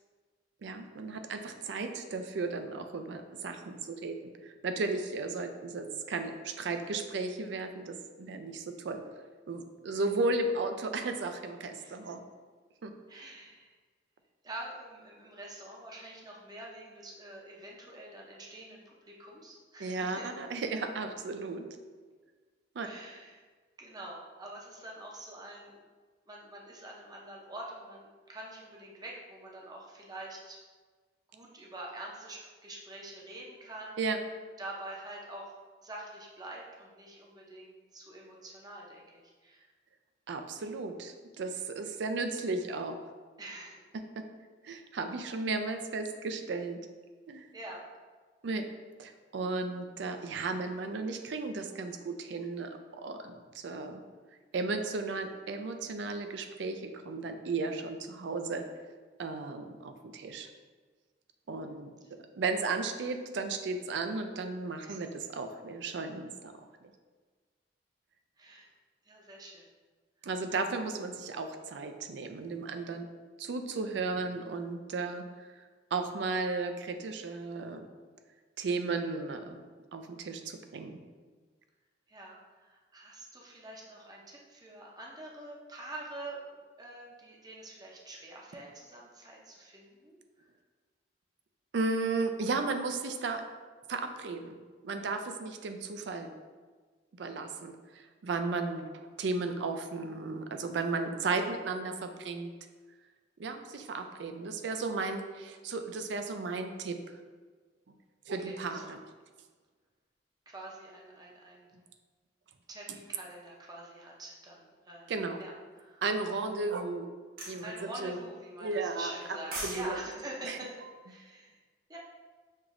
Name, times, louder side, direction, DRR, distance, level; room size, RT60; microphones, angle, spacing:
voice 1, 0.6-4.2 4.4-9.0 9.5-12.2 12.8-12.9 19.8-21.7 22.8-22.9 34.0-34.2 40.3-43.0 44.2-44.3 44.6-46.8 47.3-47.5 48.4-48.6 49.0-54.0 54.5-58.6 59.2-60.5 61.5-61.9 62.4-66.9 70.2-73.1 73.4-75.5 75.9-77.8 78.6-79.6 79.9-81.0 91.7-93.4 93.9-94.6 94.8-96.3 97.2-98.9 99.2-102.5 103.4-107.0 108.3-109.0 112.9-113.0 115.1-115.4 116.0-117.1 117.5-117.7 118.0-118.2 118.6-119.1 119.6-120.0 120.4-120.6, right 3 dB, 70° right, 7 dB, 0.4 m, -34 dB
voice 2, 13.1-13.7 14.4-20.3 22.8-23.4 23.8-25.8 26.3-30.6 31.3-34.0 34.6-35.5 35.8-39.7 43.4-43.8 47.5-47.9 64.8-65.0 68.4-68.7 69.0-69.7 70.2-70.3 82.1-90.2 108.4-108.6 108.8-108.9 110.5-111.7 112.7-115.1 115.4-115.5 115.8-116.0 117.6-120.7 121.1-121.6 121.9-122.0, right 1 dB, 20° right, -2 dB, 0.6 m, -46 dB
sound 1, 117.4-117.6 119.2-119.8 120.1-120.3, right 2 dB, 55° right, 1.0 m, -37 dB
6.3 x 3.0 x 2.5 m, 1.4 s
head